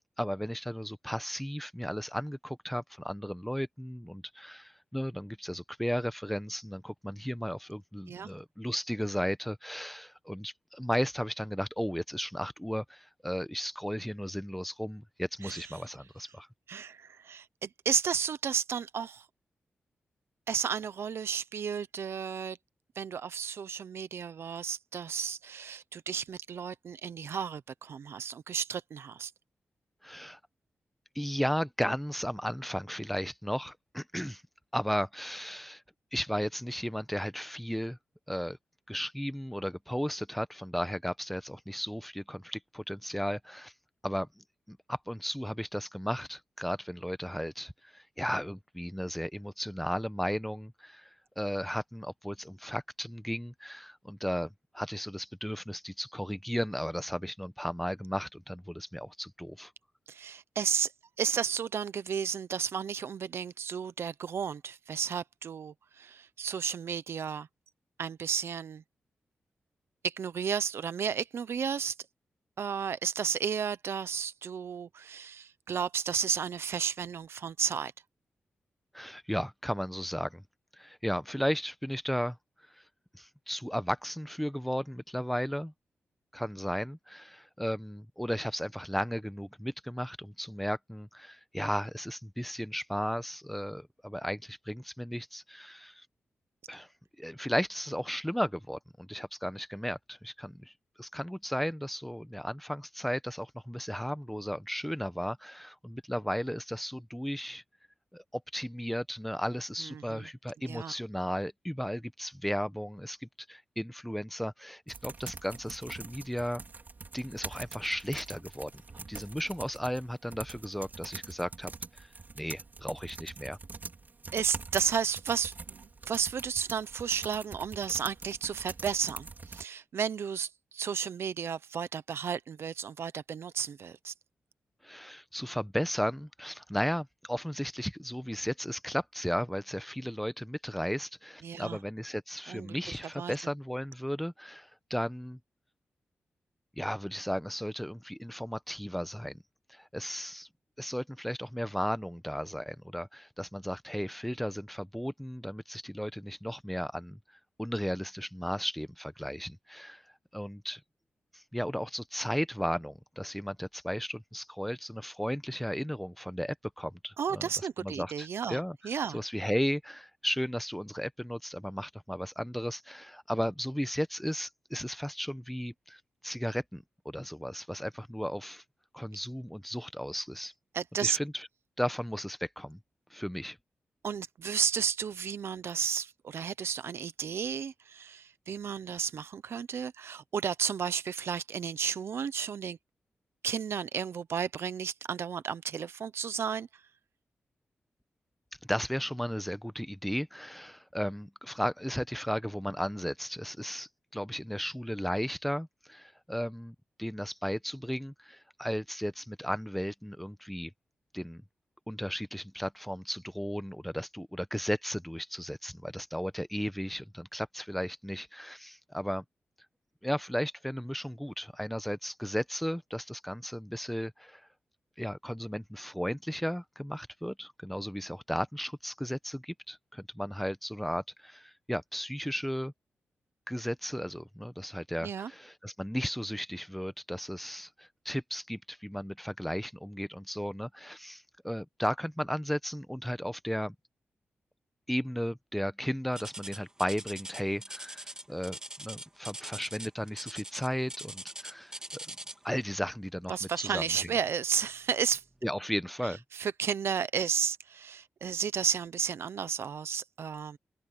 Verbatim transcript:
Aber wenn ich da nur so passiv mir alles angeguckt habe von anderen Leuten und, ne, dann gibt's ja so Querreferenzen, dann guckt man hier mal auf irgend 'n Ja. 'ne lustige Seite und meist habe ich dann gedacht: „Oh, jetzt ist schon acht Uhr, äh, ich scrolle hier nur sinnlos rum, jetzt muss ich mal was anderes machen.“ I ist das so, dass dann auch es eine Rolle spielt, äh, wenn du auf Social Media warst, dass du dich mit Leuten in die Haare bekommen hast und gestritten hast? Ja, ganz am Anfang vielleicht noch, aber ich war jetzt nicht jemand, der halt viel, äh, geschrieben oder gepostet hat, von daher gab's da jetzt auch nicht so viel Konfliktpotenzial. Aber, hm, ab und zu habe ich das gemacht, grad wenn Leute halt, ja, irgendwie 'ne sehr emotionale Meinung, äh, hatten, obwohl's um Fakten ging. Und da hatte ich so das Bedürfnis, die zu korrigieren, aber das habe ich nur 'n paarmal gemacht und dann wurde es mir auch zu doof. Es ist das so dann gewesen, das war nicht unbedingt so der Grund, weshalb du Social Media ein bisschen ignorierst oder mehr ignorierst? Äh, ist das eher, dass du glaubst, das ist eine Verschwendung von Zeit? Ja, kann man so sagen. Ja, vielleicht bin ich da zu erwachsen für geworden mittlerweile, kann sein. Ähm, oder ich habe es einfach lange genug mitgemacht, um zu merken: „Ja, es ist 'n bisschen Spaß, äh, aber eigentlich bringt's mir nichts.“ Äh, vielleicht ist es auch schlimmer geworden und ich habe es gar nicht gemerkt. Ich kann mich es kann gut sein, dass so in der Anfangszeit das auch noch 'n bisschen harmloser und schöner war und mittlerweile ist das so durch äh, optimiert, ne? Alles ist super Mhm, ja. hyperemotional, überall gibt's Werbung, es gibt Influencer. Ich glaube, das ganze Social-Media-Ding ist auch einfach schlechter geworden. Und diese Mischung aus allem hat dann dafür gesorgt, dass ich gesagt habe: „Ne, brauche ich nicht mehr.“ Ist das heißt, was was würdest du dann vorschlagen, um das eigentlich zu verbessern, wenn du S Social Media weiter behalten willst und weiter benutzen willst? Zu verbessern? Na ja, offensichtlich, so wie's jetzt ist, klappt's ja, weil's ja viele Leute mitreißt. Aber Ja, wenn ich's jetzt für mich unglücklicherweise. verbessern wollen würde, dann ja, würde ich sagen, es sollte irgendwie informativer sein. Es es sollten vielleicht auch mehr Warnungen da sein oder dass man sagt: „Hey, Filter sind verboten“, damit sich die Leute nicht noch mehr an unrealistischen Maßstäben vergleichen. Und ja, oder auch so Zeitwarnung, dass jemand, der zwei Stunden scrollt, so 'ne freundliche Erinnerung von der App bekommt, Oh, ne? das ist Dass 'ne man gute Idee, sagt ja, ja, so ja. was wie: „Hey, schön, dass du unsere App benutzt, aber mach doch mal was anderes.“ Aber so wie es jetzt ist, ist es fast schon wie Zigaretten oder so was, was einfach nur auf Konsum und Sucht aus ist. Äh, Und ich das finde, davon muss es wegkommen, für mich. Und wüsstest du, wie man das oder hättest du eine Idee, wie man das machen könnte? Oder zum Beispiel vielleicht in den Schulen schon den Kindern irgendwo beibringen, nicht andauernd am Telefon zu sein? Das wäre schon mal 'ne sehr gute Idee. Ähm, Fra ist halt die Frage, wo man ansetzt. Es ist, glaube ich, in der Schule leichter, ähm, denen das beizubringen, als jetzt mit Anwälten irgendwie den unterschiedlichen Plattformen zu drohen oder dass du oder Gesetze durchzusetzen, weil das dauert ja ewig und dann klappt's vielleicht nicht. Aber ja, vielleicht wäre 'ne Mischung gut. Einerseits Gesetze, dass das Ganze 'n bisschen, ja, konsumentenfreundlicher gemacht wird, genauso wie es ja auch Datenschutzgesetze gibt, könnte man halt so 'ne Art, ja, psychische Gesetze also, ne, dass halt der Ja. dass man nicht so süchtig wird, dass es Tipps gibt, wie man mit Vergleichen umgeht und so, ne? Äh, da könnte man ansetzen und halt auf der Ebene der Kinder, dass man denen halt beibringt: „Hey, äh, ne, ver verschwendet da nicht so viel Zeit“ und, äh, all die Sachen, die da noch Was mit wahrscheinlich zusammenhängen. schwer ist. Ist Ja, auf jeden Fall. für Kinder ist äh, sieht das ja 'n bisschen anders aus, ähm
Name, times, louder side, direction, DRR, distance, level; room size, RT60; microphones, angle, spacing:
voice 1, 0.2-16.5 30.0-30.4 31.1-34.4 34.7-35.8 36.1-38.0 38.3-38.6 38.9-43.7 44.0-51.1 51.4-59.7 78.9-80.4 80.8-82.4 83.1-85.7 86.3-96.1 96.7-96.9 97.2-100.7 101.0-107.6 108.1-116.6 117.1-121.7 122.0-122.1 122.3-123.6 134.8-145.4 146.8-149.4 149.7-150.5 150.8-157.2 157.6-160.0 160.3-160.8 161.3-167.5 167.8-168.8 169.1-178.6 178.9-180.5 181.0-181.5 181.8-182.8 183.1-183.6 198.7-210.7 211.1-211.4 211.9-219.2 220.0-224.5 225.0-232.7 233.5-243.7 244.9-251.8 252.4-254.1 255.4-256.2, equal, 5° left, 1.0 m, -35 dB
voice 2, 16.7-19.3 20.5-22.6 23.0-29.3 60.1-60.9 61.2-67.5 68.0-68.8 70.0-71.9 72.6-77.9 109.8-110.3 110.7-110.9 124.3-134.1 141.4-141.8 142.5-142.8 143.2-143.3 167.2-169.2 180.7-181.2 184.0-192.8 193.4-196.7 235.0-235.3 253.3-255.2 256.3-260.6, right 7 dB, 75° right, 0.8 m, -33 dB
sound 1, 114.9-129.6, right 4 dB, 45° right, 4.9 m, -44 dB
sound 2, 246.2-252.5 253.5-253.8 254.3-254.4 255.1-255.2, right 1 dB, 15° right, 2.5 m, -43 dB
open air
cardioid pair, 60°, 4 cm